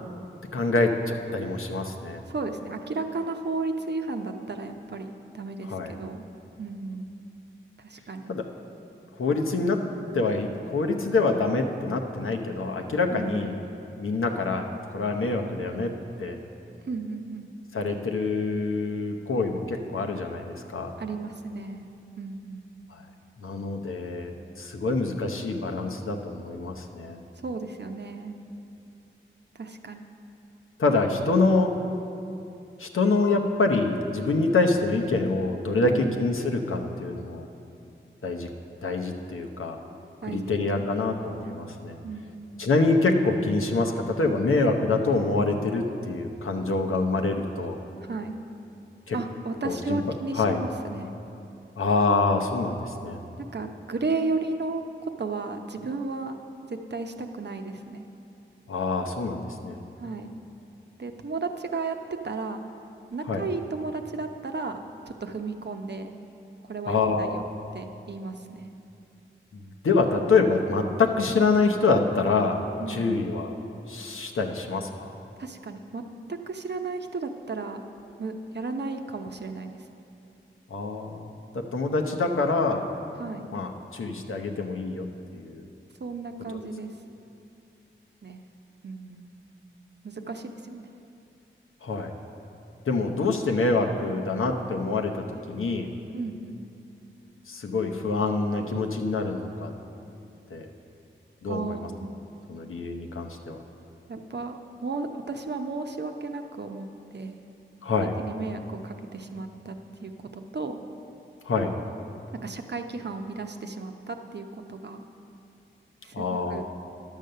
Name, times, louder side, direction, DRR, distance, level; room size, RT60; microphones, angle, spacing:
voice 1, 0.5-2.2 5.7-5.9 8.3-8.4 9.2-9.8 10.1-13.6 14.0-14.7 14.9-15.9 16.2-16.4 17.7-20.9 22.9-23.0 23.4-27.2 30.8-31.7 32.8-37.4 38.2-38.5 38.8-39.8 40.3-42.0 42.6-47.8 49.1-49.2 49.6-50.0 50.4-50.6 51.8-53.2 58.7-59.8 63.3-63.4 66.9-67.4 69.5-72.6 72.9-73.6 73.9-75.1 80.7-82.8 83.5-85.1 85.3-85.6 91.8-92.1 92.8-95.9 97.5-99.7 100.5-100.7 101.4-101.9 102.5-103.6 107.8-108.1 111.4-111.7 116.1-116.6, left 3 dB, 80° left, 3 dB, 0.8 m, -26 dB
voice 2, 2.3-6.3 6.6-7.1 7.8-8.3 13.1-13.4 16.8-17.5 21.0-21.9 22.2-22.6 27.4-28.3 29.5-30.0 35.8-36.3 40.2-41.3 42.0-42.6 48.0-48.4 49.1-51.1 53.4-56.4 56.7-58.1 60.0-60.3 61.0-62.0 62.2-62.7 63.1-64.8 65.1-66.2 66.6-67.4 67.7-68.7 72.8-73.2 75.4-77.8 78.2-79.9 83.2-83.5 86.0-86.9 88.2-88.4 88.8-89.3 90.0-90.9 96.1-96.6 101.5-102.2 104.1-107.4 108.0-109.8 110.0-110.8 112.4-115.1 116.0-116.6, right 3 dB, 55° right, 5 dB, 0.8 m, -34 dB
10.5 x 6.5 x 6.7 m, 2.7 s
cardioid pair, 40°, 21 cm